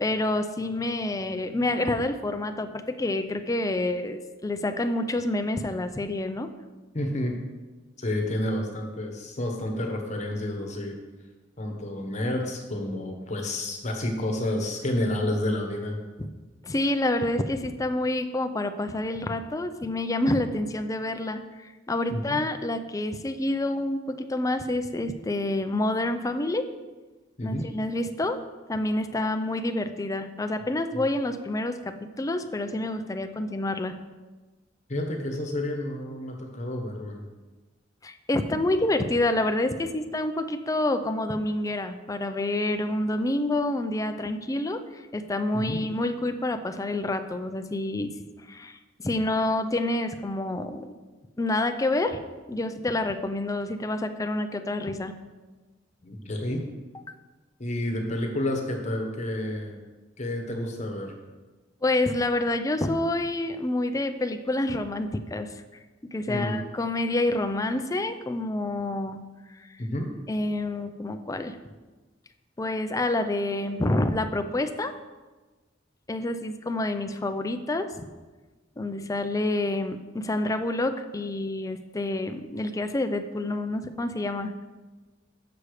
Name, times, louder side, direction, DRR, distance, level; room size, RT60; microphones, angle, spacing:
voice 1, 0.0-6.5 16.6-26.7 27.4-28.4 28.7-33.9 38.0-48.1 48.5-50.9 51.4-52.2 52.5-55.1 61.8-65.5 66.1-69.2 70.3-71.6 72.6-74.9 76.1-78.1 78.8-84.5, left 2 dB, 20° left, 7 dB, 0.4 m, -28 dB
voice 2, 6.9-7.4 8.0-10.9 11.6-16.0 22.1-22.4 27.4-27.7 30.9-31.0 34.9-37.2 45.5-45.8 56.0-56.6 57.6-59.8 60.2-61.2 66.3-66.5 69.8-70.1, left 1 dB, 40° left, 2 dB, 1.2 m, -30 dB
6.9 x 6.6 x 4.8 m, 1.2 s
head